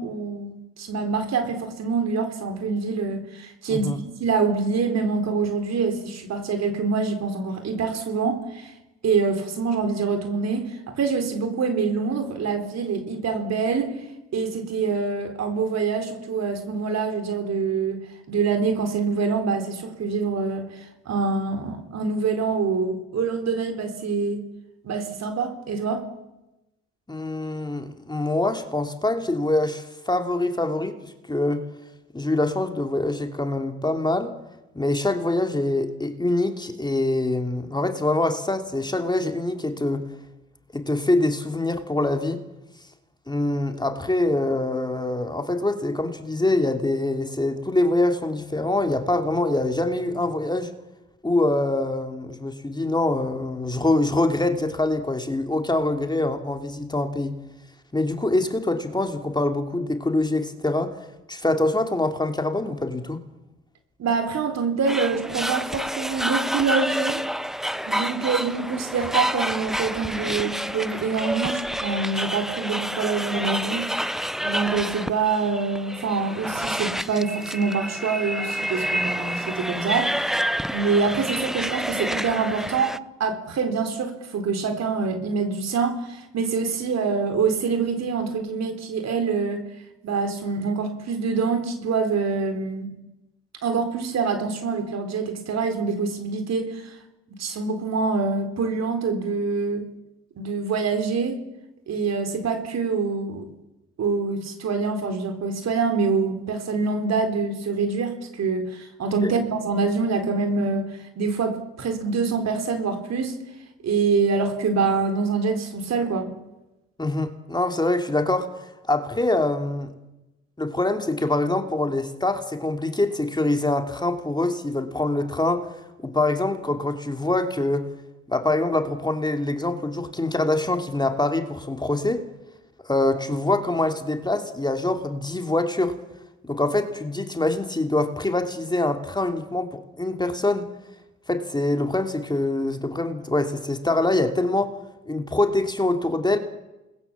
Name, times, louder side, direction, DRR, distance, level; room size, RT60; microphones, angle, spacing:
voice 1, 0.0-3.9 4.2-8.7 9.0-14.0 14.3-18.0 18.3-24.4 24.8-26.1 64.0-67.2 67.9-73.9 74.4-80.1 80.7-89.6 90.0-92.9 93.6-97.0 97.4-99.8 100.4-101.4 101.9-103.5 104.0-113.4 113.8-116.3, right 4 dB, 65° right, 7 dB, 4.1 m, -25 dB
voice 2, 27.1-31.6 32.1-34.4 34.7-40.0 40.7-42.4 43.3-50.7 51.2-57.4 57.9-60.9 61.3-63.2 109.2-109.3 117.0-118.5 118.9-119.9 120.6-125.7 126.0-127.9 128.3-132.2 132.8-135.9 136.4-140.7 141.3-144.7 145.1-146.4, left 2 dB, 15° left, 5 dB, 3.0 m, -24 dB
sound 1, 64.8-83.0, equal, ahead, 0.9 m, -28 dB
28.0 x 21.0 x 7.4 m, 0.98 s
supercardioid pair, 65°, 29 cm